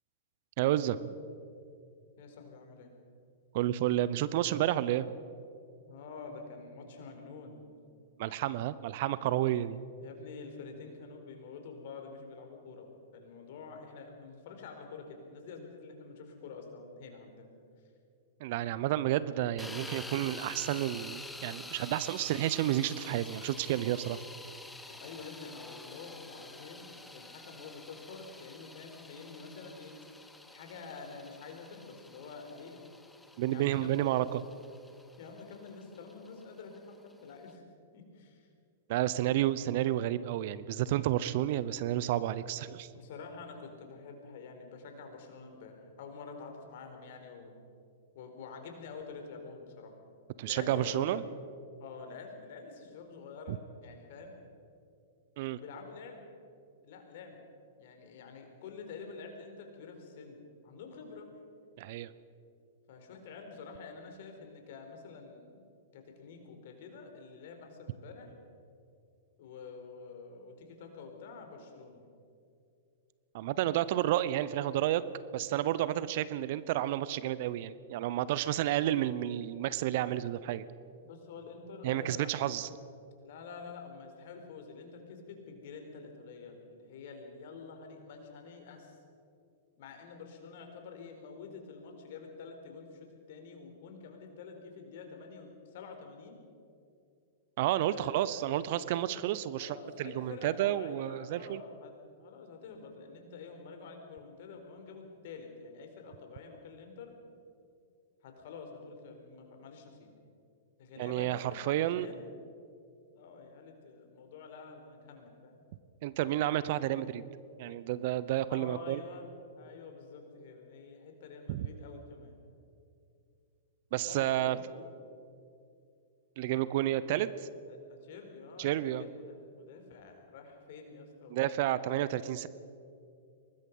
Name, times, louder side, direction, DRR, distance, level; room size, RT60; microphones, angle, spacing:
voice 1, 0.6-1.1 3.5-5.1 8.2-9.8 18.4-24.2 33.4-34.4 38.9-42.9 50.4-51.2 53.5-53.6 55.4-55.6 61.8-62.1 73.3-75.0 75.3-80.6 81.8-82.7 97.6-101.6 111.0-112.1 116.0-117.2 117.6-119.0 121.5-121.7 123.9-124.6 126.4-127.3 128.6-129.0 131.3-132.5, right 13 dB, 55° right, 17 dB, 0.8 m, -31 dB
voice 2, 2.2-2.9 5.9-7.7 10.0-17.5 24.8-29.9 30.5-32.8 33.5-34.0 35.2-37.6 37.9-38.5 42.9-47.6 48.1-49.9 50.4-51.3 51.8-54.3 55.5-56.3 56.8-57.4 57.8-61.3 62.9-65.6 65.9-68.3 69.4-72.0 81.0-82.7 83.2-89.0 89.8-96.4 97.9-98.8 99.6-101.9 102.2-107.1 108.2-110.1 110.8-112.3 113.1-115.6 118.5-119.3 119.6-122.4 124.0-125.0 126.7-127.0 127.7-131.5, left 4 dB, 60° left, 4 dB, 4.4 m, -48 dB
sound 1, 19.6-37.5, left 2 dB, 5° left, 1.4 m, -48 dB
23.5 x 20.0 x 5.6 m, 2.5 s
hypercardioid pair, 110°, 0 cm